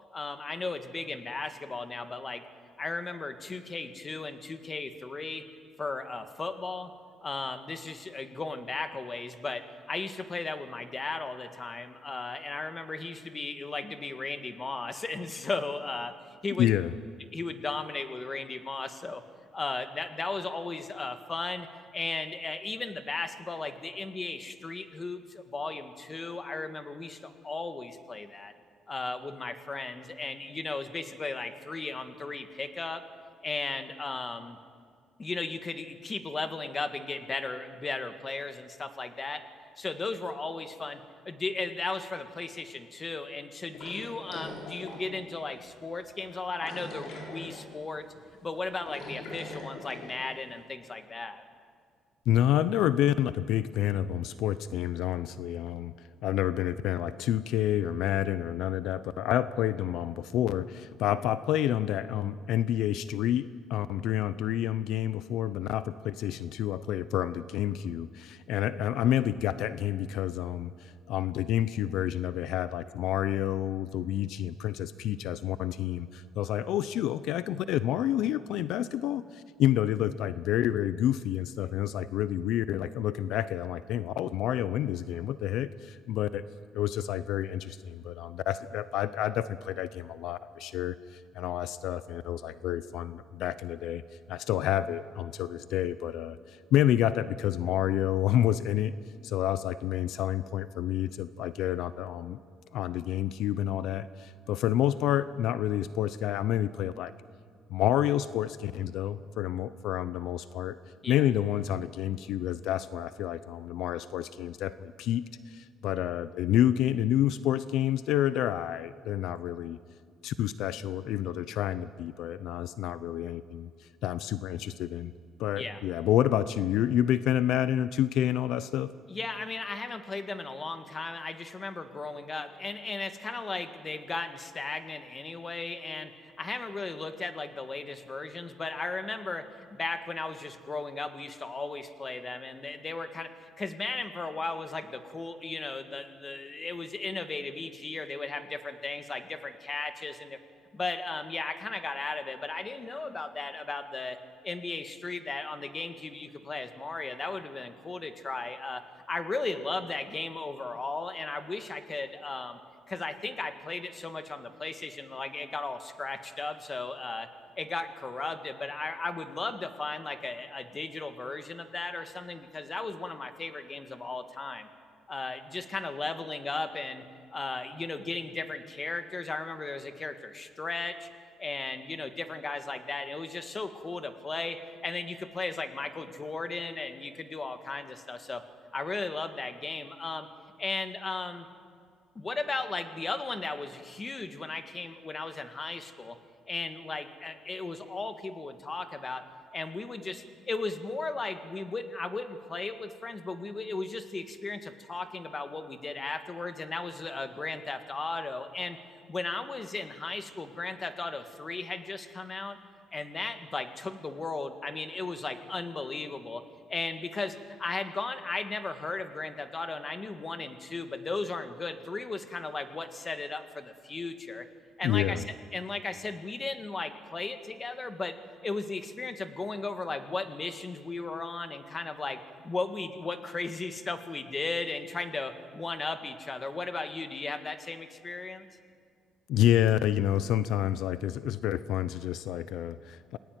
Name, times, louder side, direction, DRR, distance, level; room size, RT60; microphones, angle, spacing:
voice 1, 0.1-2.4 2.8-5.4 5.8-6.9 7.2-16.1 16.4-16.7 17.3-19.2 19.5-21.7 21.9-28.5 28.9-33.0 33.4-34.6 35.2-39.4 39.8-48.1 48.4-51.4 111.0-111.2 125.5-125.8 129.1-150.4 150.7-154.2 154.4-158.8 159.1-162.6 162.9-167.3 167.6-174.7 175.1-177.0 177.3-181.1 181.4-188.4 188.7-190.3 190.6-191.5 192.1-196.2 196.5-199.3 199.5-208.8 209.1-212.6 212.9-216.4 216.7-224.4 224.8-228.2 228.4-238.5, left 3 dB, 25° left, 8 dB, 1.8 m, -36 dB
voice 2, 16.6-16.9 52.3-86.4 86.7-94.0 94.3-98.9 99.2-102.4 102.7-107.1 107.7-110.8 111.1-119.8 120.2-123.7 124.0-125.1 125.4-128.9 224.8-225.2 239.3-243.2, left 11 dB, 80° left, 15 dB, 0.7 m, -29 dB
sound 1, 43.7-45.2 45.6-45.7 46.6-47.8 48.1-48.3 48.6-50.2, left 2 dB, 65° left, 6.6 m, -42 dB
28.5 x 19.0 x 9.2 m, 2.1 s
cardioid pair, 140°, 0 cm